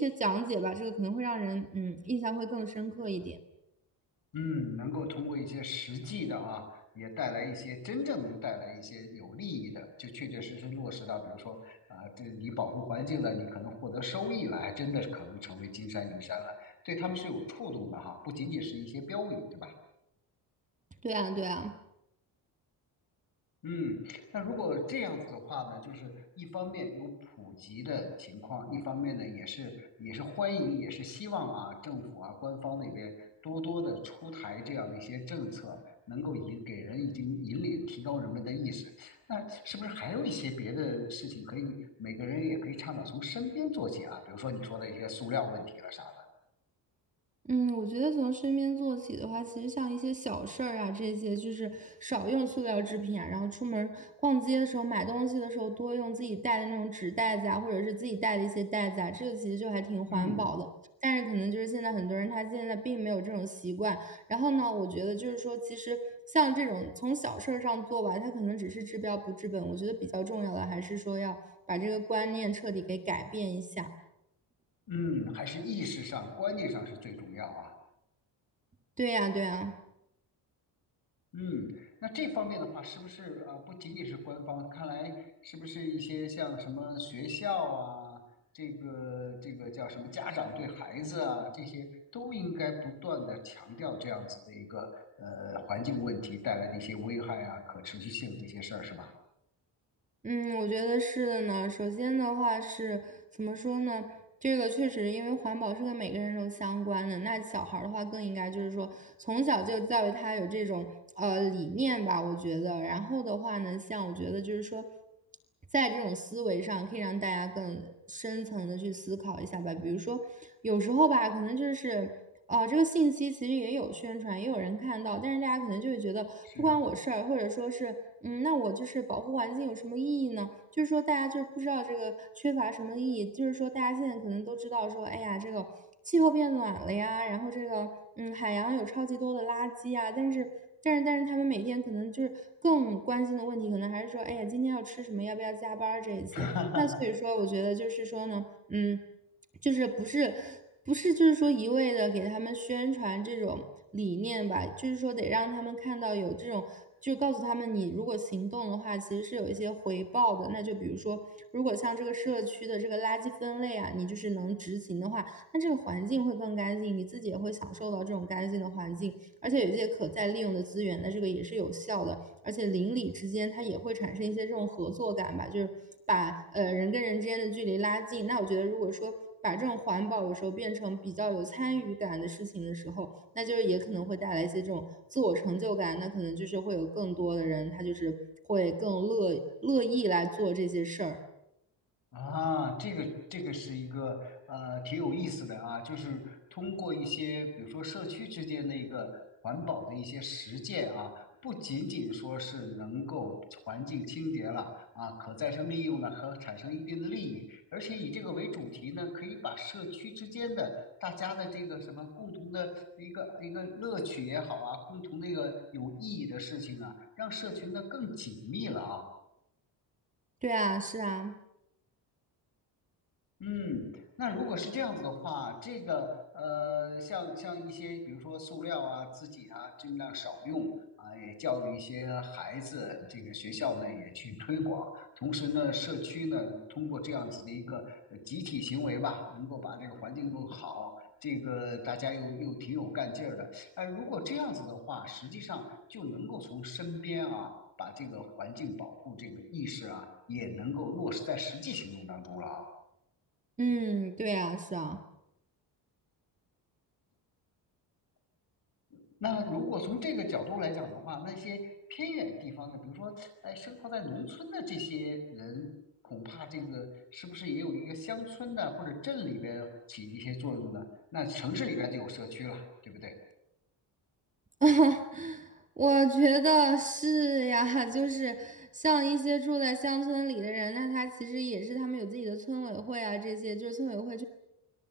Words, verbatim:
些讲解吧，这个可能会让人，嗯，印象会更深刻一点。嗯，能够通过一些实际的啊，也带来一些真正能带来一些有利益的，就确确实实落实到，比如说，啊，这你保护环境了，你可能获得收益了，还真的是可能成为金山银山了，对他们是有触动的哈，不仅仅是一些标语，对吧？对啊对啊。嗯，那如果这样子的话呢，就是一方面有普及的情况，一方面呢也是也是欢迎，也是希望啊政府啊官方那边多多的出台这样的一些政策，能够引给人已经引领提高人们的意识。那是不是还有一些别的事情可以每个人也可以倡导从身边做起啊？比如说你说的一些塑料问题了啥的。嗯，我觉得从身边做起的话，其实像一些小事儿啊，这些就是少用塑料制品啊，然后出门儿逛街的时候买东西的时候多用自己带的那种纸袋子啊，或者是自己带的一些袋子啊，这个其实就还挺环保嗯。的。但是可能就是现在很多人他现在并没有这种习惯，然后呢，我觉得就是说，其实像这种从小事儿上做吧，它可能只是治标不治本，我觉得比较重要的还是说要把这个观念彻底给改变一下。嗯，还是意识上、观念上是最重要啊。对呀对呀。嗯，那这方面的话，是不是啊？不仅仅是官方，看来是不是一些像什么学校啊，这个这个叫什么家长对孩子啊，这些都应该不断的强调这样子的一个呃环境问题带来的一些危害啊、可持续性这些事儿，是吧？嗯，我觉得是的呢。首先的话是怎么说呢？这个确实因为环保是跟每个人都相关的，那小孩儿的话更应该就是说从小就教育他有这种呃理念吧，我觉得。然后的话呢，像我觉得就是说，在这种思维上可以让大家更深层的去思考一下吧。比如说有时候吧，可能就是啊，这个信息其实也有宣传，也有人看到，但是大家可能就会觉得不关是。我事儿，或者说是，嗯，那我就是保护环境有什么意义呢？就是说大家就是不知道这个缺乏什么意义，就是说大家现在可能都知道说，哎呀，这个气候变暖了呀，然后这个嗯海洋有超级多的垃圾啊，但是但是但是他们每天可能就是更关心的问题，可能还是说，哎呀，今天要吃什么，要不要加班儿这一些。那所以说，我觉得就是说呢，嗯，就是不是不是就是说一味的给他们宣传这种理念吧，就是说得让他们看到有这种就告诉他们你如果行动的话，其实是有一些回报的。那就比如说，如果像这个社区的这个垃圾分类啊，你就是能执行的话，那这个环境会更干净，你自己也会享受到这种干净的环境，而且有一些可再利用的资源，那这个也是有效的，而且邻里之间它也会产生一些这种合作感吧，就是把呃人跟人之间的距离拉近。那我觉得如果说把这种环保有时候变成比较有参与感的事情的时候，那就是也可能会带来一些这种自我成就感，那可能就是会有更多的人，他就是会更乐乐意来做这些事儿。啊，这个这个是一个呃挺有意思的啊，就是通过一些比如说社区之间的一个环保的一些实践啊，不仅仅说是能够环境清洁了啊，可再生利用呢和产生一定的利益，而且以这个为主题呢，可以把社区之间的大家的这个什么共同的一个一个乐趣也好啊，共同的一个有意义的事情啊，让社群呢更紧密了啊。对啊，是啊。嗯，那如果是这样子的话，这个呃，像像一些比如说塑料啊，自己啊尽量少用啊，也教育一些孩子，这个学校呢也去推广，同时呢，社区呢通过这样子的一个呃集体行为吧，能够把这个环境弄好，这个大家又又挺有干劲儿的。呃，如果这样子的话，实际上就能够从身边啊，把这个环境保护这个意识啊，也能够落实在实际行动当中了啊。嗯，对啊，是啊。那如果从这个角度来讲的话，那些偏远地方的，比如说，哎，生活在农村的这些人，恐怕这个是不是也有一个乡村的或者镇里边起一些作用呢？那城市里边就有社区了，对不对？我觉得是呀，就是像一些住在乡村里的人，那他其实也是他们有自己的村委会啊，这些就是村委会就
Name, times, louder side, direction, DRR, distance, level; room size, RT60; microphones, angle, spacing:
voice 1, 0.0-3.4 21.0-21.7 47.5-60.7 61.0-71.4 71.7-73.9 79.0-79.7 100.2-104.1 104.4-110.9 111.2-114.9 115.7-122.1 122.5-128.0 128.2-130.5 130.8-135.6 136.0-137.9 138.2-140.5 140.8-142.3 142.6-146.5 146.8-149.0 149.6-150.6 150.9-153.6 153.9-161.2 161.5-169.1 169.4-172.2 172.4-175.7 176.1-179.1 179.4-183.1 183.3-184.8 185.1-188.2 188.5-191.2 220.4-221.4 253.6-255.0 274.6-284.2, right 3 dB, 20° right, 7 dB, 1.8 m, -31 dB
voice 2, 4.3-19.7 23.6-35.8 36.1-46.3 60.1-60.5 74.9-77.7 81.3-88.2 88.5-91.9 92.1-99.1 126.5-126.7 146.3-147.0 192.1-212.7 213.0-219.1 223.4-230.7 231.0-247.5 247.8-252.7 258.9-265.7 266.0-266.9 267.1-270.8 271.1-273.1, left 4 dB, 50° left, 9 dB, 5.5 m, -37 dB
26.5 x 24.5 x 7.3 m, 0.82 s
cardioid pair, 140°, 42 cm